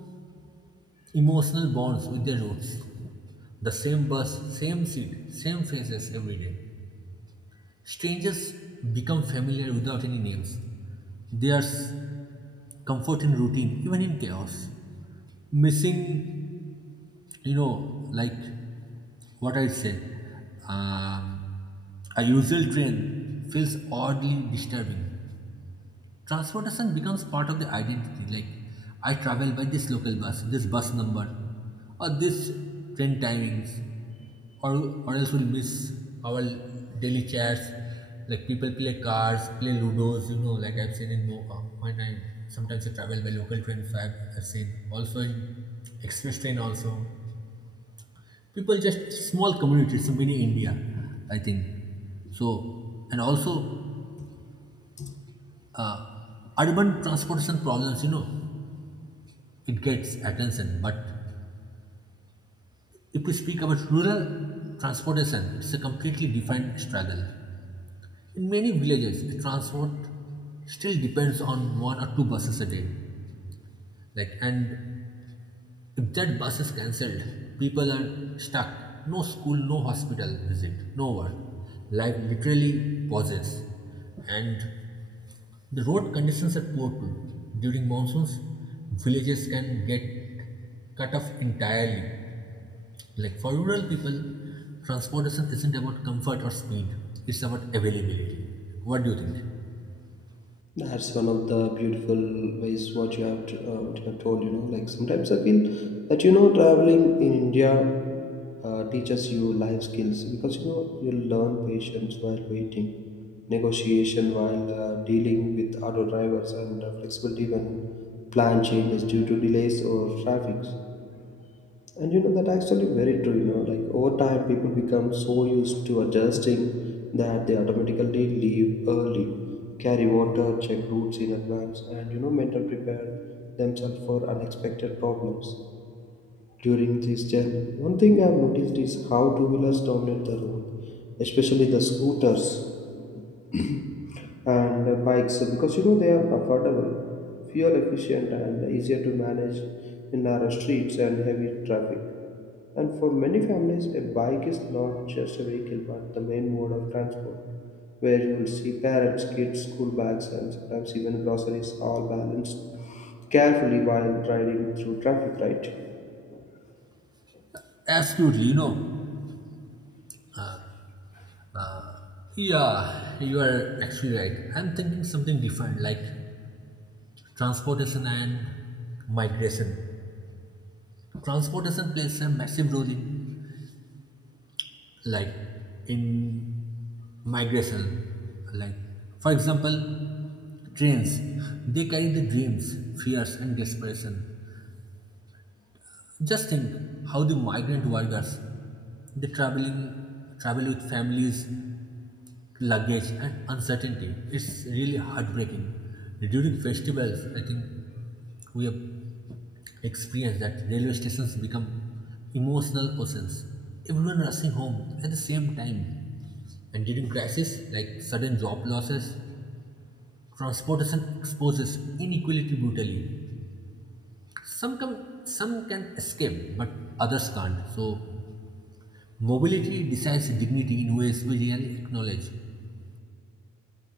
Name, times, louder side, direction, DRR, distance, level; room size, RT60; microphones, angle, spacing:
voice 1, 1.1-3.1 3.6-6.5 7.9-8.5 8.8-10.6 11.3-11.9 12.9-14.7 15.5-16.3 17.4-17.8 18.1-18.5 19.4-21.5 22.1-23.1 23.5-25.1 26.3-28.5 28.8-31.4 32.0-32.5 33.0-33.8 34.6-35.9 36.2-36.6 36.9-42.2 42.5-45.5 46.0-47.1 48.6-51.7 52.3-52.7 53.1-53.7 55.7-56.0 56.6-58.3 59.7-61.0 63.1-64.3 64.8-67.3 68.3-70.0 70.7-72.9 74.2-74.8 76.0-77.3 77.6-78.7 79.0-81.3 81.9-83.6 84.2-84.7 85.7-87.2 87.5-88.4 88.9-90.1 91.0-92.1 93.2-97.0 97.3-98.4 98.8-99.4 167.5-168.8 170.3-170.6 171.5-172.0 172.4-176.1 177.4-178.5 179.1-179.8 181.1-183.2 183.5-183.6 184.6-184.7 185.0-185.3 185.9-186.5 187.2-188.0 188.5-188.8 189.2-189.9 190.8-194.2 194.5-194.6 196.2-196.8 197.0-198.4 199.1-199.9 200.4-201.5 202.6-207.7 208.5-208.8 209.8-211.8 212.3-213.4 213.8-215.9 216.7-219.1 220.4-223.1 224.4-225.0 225.3-226.7 227.0-228.0 229.2-232.3, right 2 dB, 15° right, 11 dB, 0.8 m, -27 dB
voice 2, 100.8-108.0 108.6-112.9 113.5-117.8 118.3-120.7 122.0-126.7 127.1-129.3 129.8-133.1 133.6-135.5 136.6-140.7 141.2-142.6 143.1-143.2 143.5-147.1 147.5-149.7 150.1-152.0 152.8-157.4 158.0-165.7 166.3-166.4 190.7-190.8, left 3 dB, 25° left, 7 dB, 1.0 m, -24 dB
11.5 x 9.8 x 9.2 m, 2.7 s
cardioid pair, 90°, 30 cm